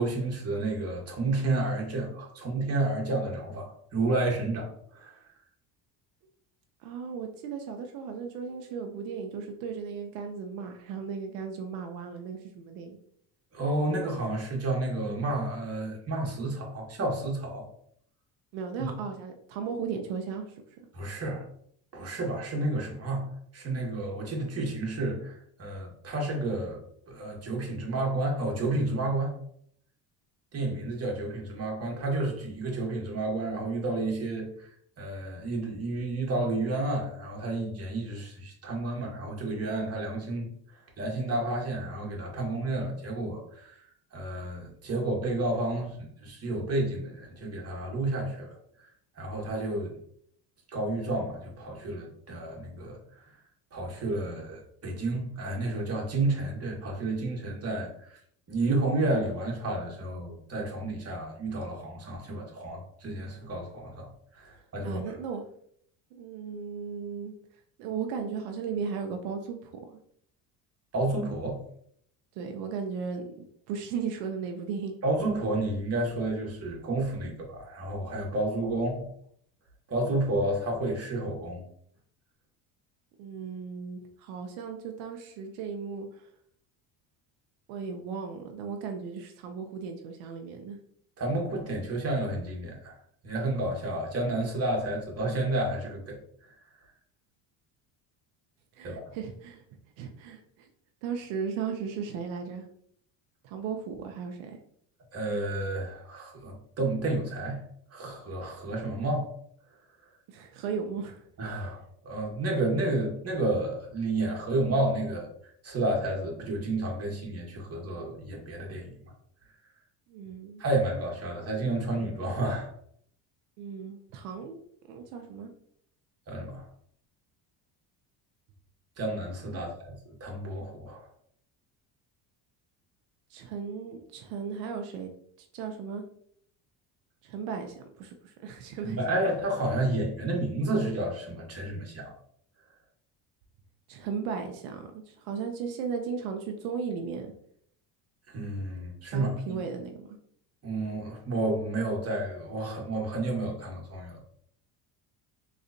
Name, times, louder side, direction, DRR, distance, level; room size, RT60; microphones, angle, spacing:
voice 1, 0.0-5.2 13.5-17.6 20.9-21.4 21.9-23.2 23.5-29.4 30.5-34.7 35.0-40.5 41.0-43.8 44.1-48.9 49.1-50.0 50.7-53.3 53.7-58.2 58.5-65.0 70.9-71.6 75.0-79.0 79.9-81.6 91.2-93.0 93.2-96.5 98.8-99.0 105.1-107.6 107.9-109.3 111.4-115.3 115.6-118.9 120.6-122.7 126.3-126.6 129.0-131.1 138.8-142.1 148.3-149.6 150.6-154.2, right 2 dB, 35° right, -1 dB, 1.3 m, -31 dB
voice 2, 6.8-13.0 18.5-20.8 64.5-65.5 66.1-67.3 67.8-70.0 72.3-75.0 83.2-86.3 87.7-90.8 98.7-99.6 100.0-100.7 101.0-102.7 103.4-104.6 110.3-111.3 120.1-120.6 123.6-124.6 124.9-125.5 129.5-129.6 133.3-135.1 135.4-136.0 137.2-139.2 143.9-147.3 149.1-150.1, right 6 dB, 85° right, 4 dB, 0.7 m, -36 dB
3.7 x 3.1 x 2.6 m, 0.64 s
cardioid pair, 105°, 44 cm